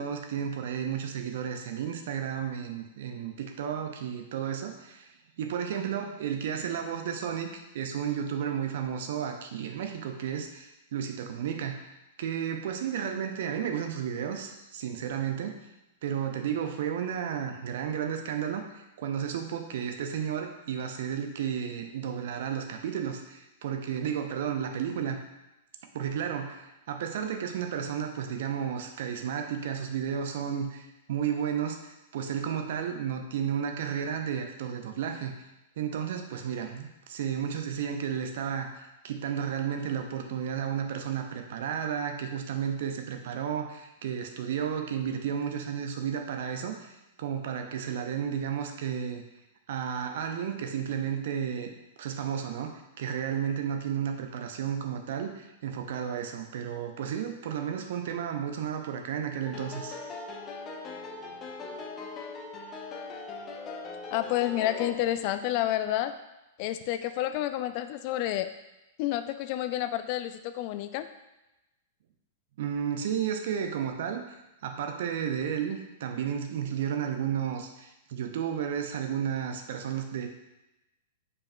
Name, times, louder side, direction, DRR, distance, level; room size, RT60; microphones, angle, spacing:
voice 1, 0.0-11.8 12.2-15.6 16.0-18.6 19.0-25.2 25.9-35.3 35.8-38.7 39.0-46.9 47.2-49.2 49.7-51.7 52.0-60.0 72.6-80.3, right 8 dB, 60° right, 5 dB, 0.6 m, -32 dB
sound 1, 59.4-64.9, left 3 dB, 30° left, 0.7 m, -40 dB
voice 2, 64.1-66.1 66.6-68.5 69.0-71.0, left 13 dB, 45° left, 10 dB, 0.3 m, -29 dB
5.0 x 4.7 x 2.2 m, 0.97 s
figure-of-eight pair, 105°, 0 cm